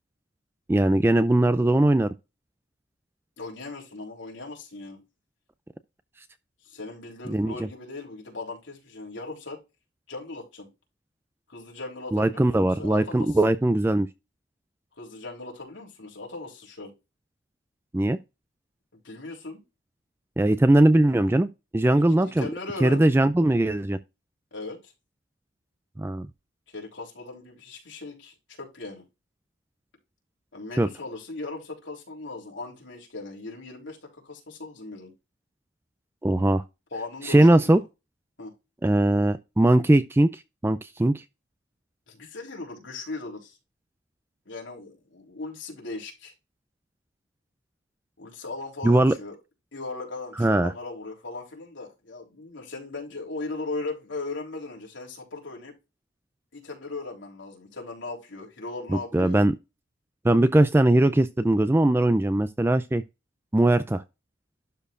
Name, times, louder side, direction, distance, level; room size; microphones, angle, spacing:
voice 1, 0.7-2.1 7.3-7.5 12.1-14.1 17.9-18.2 20.4-22.5 22.8-24.0 26.0-26.3 30.8-30.9 36.2-36.6 37.2-37.8 38.8-41.2 48.8-49.1 50.4-50.7 58.9-59.5 60.2-63.0 63.5-64.0, right 1 dB, 10° right, 0.3 m, -20 dB
voice 2, 3.4-5.0 6.6-9.6 10.1-10.7 11.5-12.5 12.8-13.4 15.0-16.9 19.0-19.6 21.9-23.0 24.5-24.9 26.7-29.0 30.5-35.1 36.9-37.8 38.4-38.5 42.1-43.6 44.5-46.3 48.2-49.4 49.7-55.8 56.5-59.4, left 3 dB, 70° left, 3.6 m, -38 dB
12.0 x 4.4 x 2.5 m
head